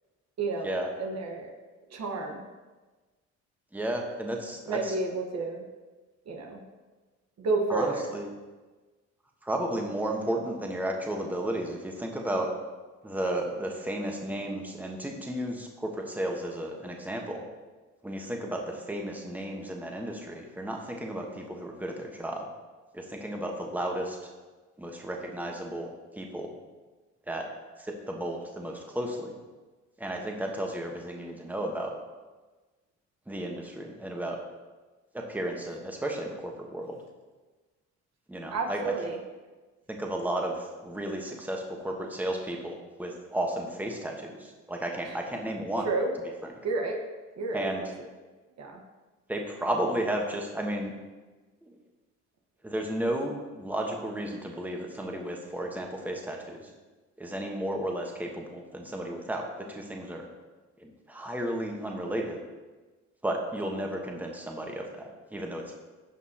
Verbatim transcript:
you know, Yeah. and their charm Yeah, and that's might be that's able to, you know, go further. honestly probably more important than your actual abilities. If you think about the the famous names, and to, to use corporate sales as a, an example, when you think about the famous names in that industry, you're not thinking about people who are good at their job. You're thinking about the loudest, most recognizable people that fit the mold the most closely. And I think that tells you everything you need to know about the industry and about appearance, especially in the corporate world. You know, I, I Absolutely. think of a lot of really successful corporate salespeople with awesome face tattoos. Like I can't, I can't name one, True. to be frank. You're right. You're right. And yeah, they probably have just, I mean, there's no logical reason to believe that somebody with, for example, face tattoos is any more or less capable than somebody without. The two things are entirely unrelated, but you'll never convince somebody of that, even though it's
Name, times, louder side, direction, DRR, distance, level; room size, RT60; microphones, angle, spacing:
voice 1, 0.4-1.5 1.9-2.4 4.7-5.6 6.3-6.6 7.4-8.1 38.5-39.2 45.1-45.2 45.8-46.1 46.6-47.0 47.4-47.9 48.6-48.8, right 3 dB, 60° right, 2 dB, 1.4 m, -30 dB
voice 2, 3.7-4.9 7.7-8.3 9.4-12.5 13.0-17.4 18.0-22.4 22.9-24.3 24.8-25.9 26.1-26.5 27.3-27.5 27.8-29.4 30.0-31.9 33.3-34.4 35.1-37.0 38.3-38.9 39.9-45.9 47.5-47.8 49.3-50.9 51.6-51.7 52.6-56.7 57.2-60.3 60.8-62.4 63.2-65.6, right 1 dB, 5° right, 1 dB, 1.3 m, -33 dB
16.0 x 5.3 x 2.9 m, 1.3 s
cardioid pair, 90°, 30 cm